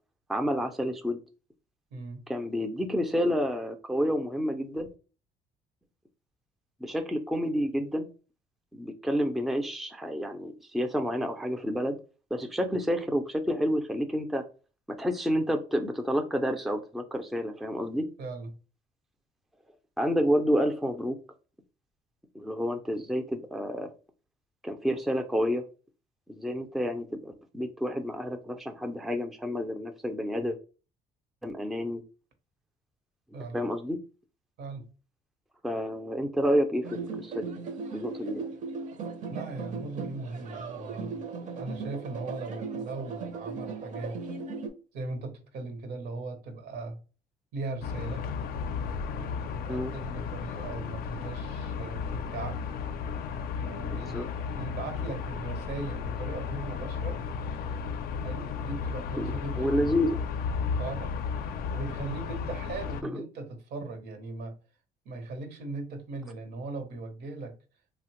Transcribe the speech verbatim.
عمل عسل اسود، مم. كان بيديك رسالة قوية ومهمة جدا بشكل كوميدي جدا. بيتكلم بيناقش ح- يعني سياسة معينة أو حاجة في البلد، بس بشكل ساخر وبشكل حلو يخليك أنت ما تحسش إن أنت بت- بتتلقى درس أو بتتلقى رسالة. فاهم قصدي؟ فعلا. عندك برضو ألف مبروك، اللي هو أنت إزاي تبقى، كان فيه رسالة قوية. إزاي أنت يعني تبقى في بيت واحد مع أهلك، متعرفش عن حد حاجة، مش همك غير نفسك، بني آدم أناني. أنت فعلا. فاهم قصدي؟ فعلا. فأنت رأيك إيه في القصة دي، في النقطة دي يعني؟ لا يعني برضه دي مهمة. هو أنا شايف إن هو لو لو عمل حاجات زي ما أنت بتتكلم كده، اللي هو تبقى ليها رسالة، مم. وتتقدم بطريقة ما فيهاش ابداع، بالظبط. ويبعت لك الرسائل بطريقة غير مباشرة، دي دي بتبقى كويسة جدا. ولذيذة. طبعا. ويخليك انت حابب ان انت تتفرج، يعني ما ما يخليكش ان انت تمل، لان هو لو بيوجه لك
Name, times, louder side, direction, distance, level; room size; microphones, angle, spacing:
voice 1, 0.3-1.2 2.3-4.9 6.8-8.1 8.7-12.0 12.3-14.4 15.0-18.1 20.0-21.2 22.3-23.9 24.6-25.6 26.3-30.6 31.4-32.0 33.5-34.0 35.6-37.5 37.9-38.5 49.7-49.9 53.9-54.2 59.2-60.2 63.0-63.2, equal, ahead, 0.4 m, -29 dB
voice 2, 1.9-2.2 18.2-18.5 33.3-33.7 34.6-34.9 39.3-41.2 41.5-44.2 44.9-47.0 47.5-48.3 49.1-52.6 53.6-57.2 58.2-59.9 60.8-61.2 61.7-64.6 65.0-67.5, right 3 dB, 75° right, 0.8 m, -39 dB
sound 1, 36.8-44.7, right 4 dB, 45° right, 0.6 m, -38 dB
sound 2, 47.8-63.0, left 6 dB, 65° left, 0.4 m, -34 dB
3.1 x 2.1 x 2.9 m
cardioid pair, 110°, 17 cm